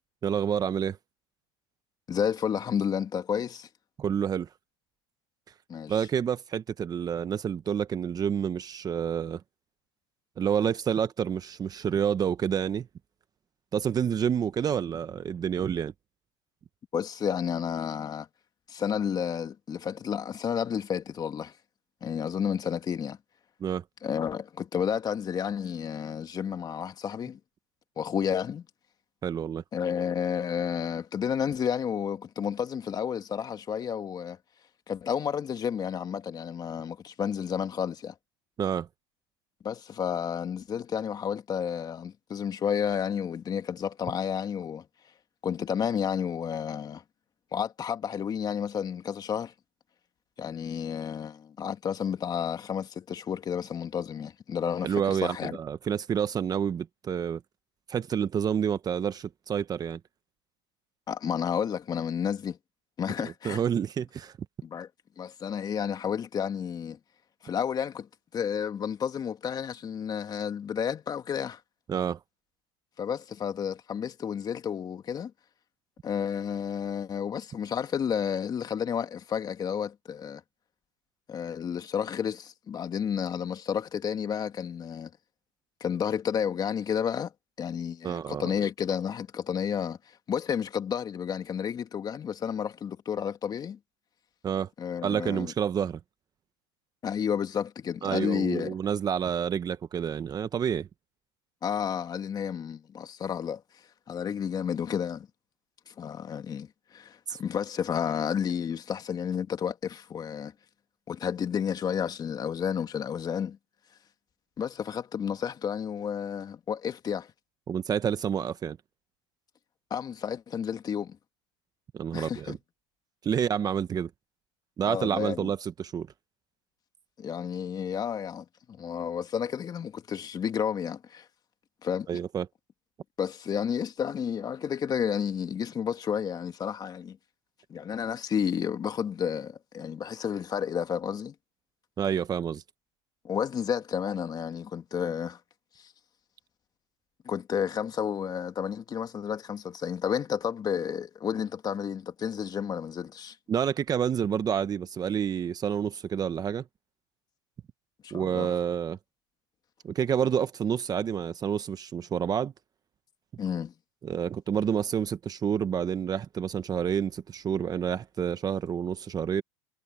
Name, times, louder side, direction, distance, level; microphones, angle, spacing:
voice 1, 0.2-1.0 4.0-4.5 5.9-9.4 10.4-12.9 13.7-15.9 23.6-23.8 29.2-29.6 38.6-38.9 54.8-57.4 57.9-60.0 63.2-64.3 71.9-72.2 88.0-88.4 94.4-94.7 95.0-96.0 98.0-100.9 107.3-107.4 117.7-118.8 121.9-122.6 123.2-124.1 124.8-126.1 132.1-132.5 142.0-142.6 153.5-156.6 158.1-159.0 159.8-162.5 164.0-169.4, right 8 dB, 30° right, 1.3 m, -28 dB
voice 2, 2.1-3.7 5.7-6.1 16.9-18.3 18.7-21.5 22.0-23.2 24.0-27.4 28.0-28.7 29.7-34.4 34.9-38.1 39.6-44.8 45.4-47.0 47.5-49.5 50.4-55.6 61.1-62.6 63.0-63.6 64.6-64.9 65.2-67.0 67.4-71.6 73.0-75.3 76.0-80.4 81.3-85.1 85.8-87.3 87.6-90.0 90.3-93.8 94.8-95.5 97.0-98.7 101.6-103.6 104.1-105.3 105.9-110.5 111.1-113.6 114.6-117.3 119.9-121.2 122.1-122.6 124.8-125.5 127.2-131.2 131.8-132.1 133.2-137.2 137.7-141.3 143.2-145.4 145.8-145.9 147.2-153.4 158.0-158.5 163.4-163.7, left 8 dB, 30° left, 2.4 m, -31 dB
supercardioid pair, 110°, 14 cm